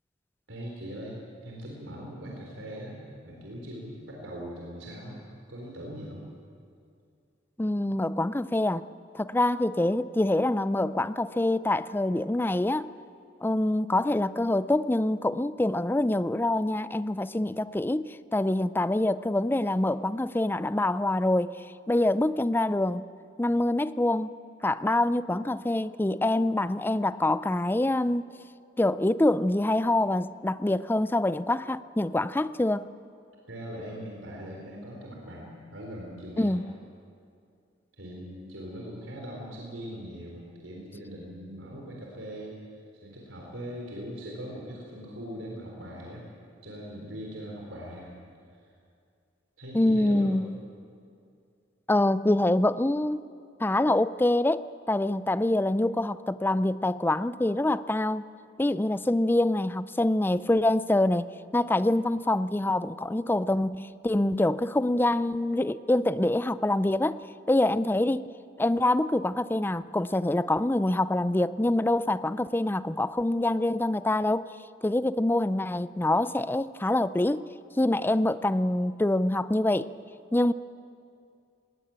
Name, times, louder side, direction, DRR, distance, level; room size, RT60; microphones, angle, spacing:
voice 1, 0.5-5.2 5.5-6.2 33.5-36.6 38.0-46.2 46.6-48.2 48.5-48.7 49.6-50.3, equal, 85° right, -2 dB, 4.0 m, -41 dB
voice 2, 7.6-8.8 9.1-12.9 13.4-21.6 21.9-23.0 23.4-24.3 24.6-28.2 28.8-32.9 36.4-36.7 49.7-50.6 51.9-53.2 53.6-58.2 58.6-61.3 61.5-67.2 67.5-68.3 68.6-74.5 74.8-77.4 77.8-79.9 80.3-80.5, left 1 dB, 10° left, 16 dB, 0.4 m, -25 dB
20.0 x 19.0 x 8.9 m, 2.4 s
head